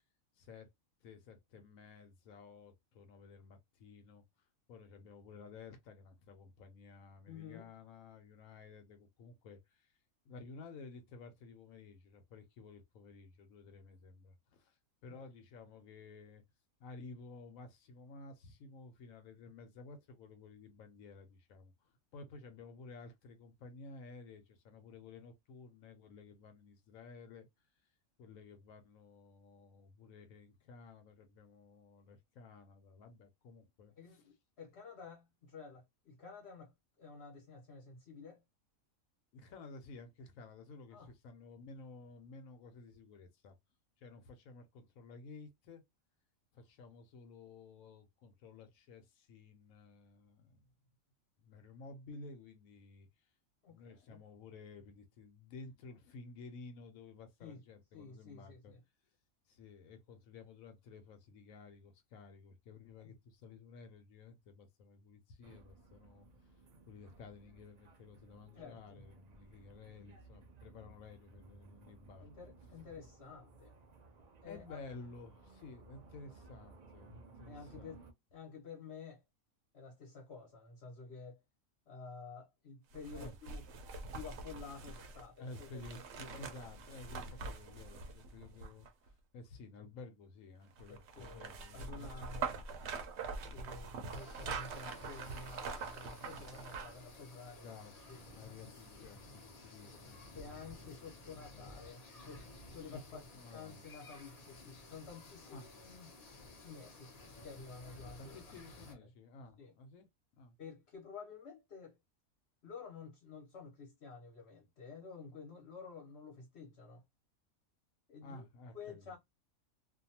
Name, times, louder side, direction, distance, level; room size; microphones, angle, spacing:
voice 1, 0.3-0.7 1.0-10.0 10.2-16.4 16.8-27.5 28.2-34.2 39.3-43.5 44.0-45.8 46.5-50.7 51.4-53.3 53.7-58.7 59.5-66.5 66.9-72.3 74.4-77.9 83.1-83.3 85.3-92.2 93.5-93.6 97.5-100.7 101.2-101.3 101.6-101.8 102.9-103.8 105.4-105.7 108.2-110.1 110.3-110.5 118.2-119.2, left 3 dB, 90° left, 1.0 m, -54 dB
voice 2, 7.3-7.7 15.1-15.3 34.0-38.4 40.9-41.1 53.6-54.2 57.4-57.6 57.9-58.8 63.0-63.1 68.5-69.0 72.2-73.8 74.4-74.8 77.4-78.0 78.3-79.2 79.7-81.4 81.9-83.6 84.1-86.0 86.3-86.4 90.9-92.6 93.5-97.8 98.1-98.4 99.7-100.0 100.3-102.4 102.7-103.2 103.5-106.2 106.6-107.1 107.4-108.4 108.9-109.0 109.6-109.7 110.6-112.0 112.6-117.0 118.1-118.5 118.7-119.2, left 5 dB, 55° left, 1.0 m, -51 dB
sound 1, 65.4-78.1, right 3 dB, 85° right, 0.3 m, -59 dB
sound 2, 82.9-89.1 90.8-97.1 97.4-97.5, right 4 dB, 60° right, 0.8 m, -44 dB
sound 3, 94.1-108.9, left 2 dB, 40° left, 0.6 m, -55 dB
2.6 x 2.2 x 2.7 m
omnidirectional pair, 1.4 m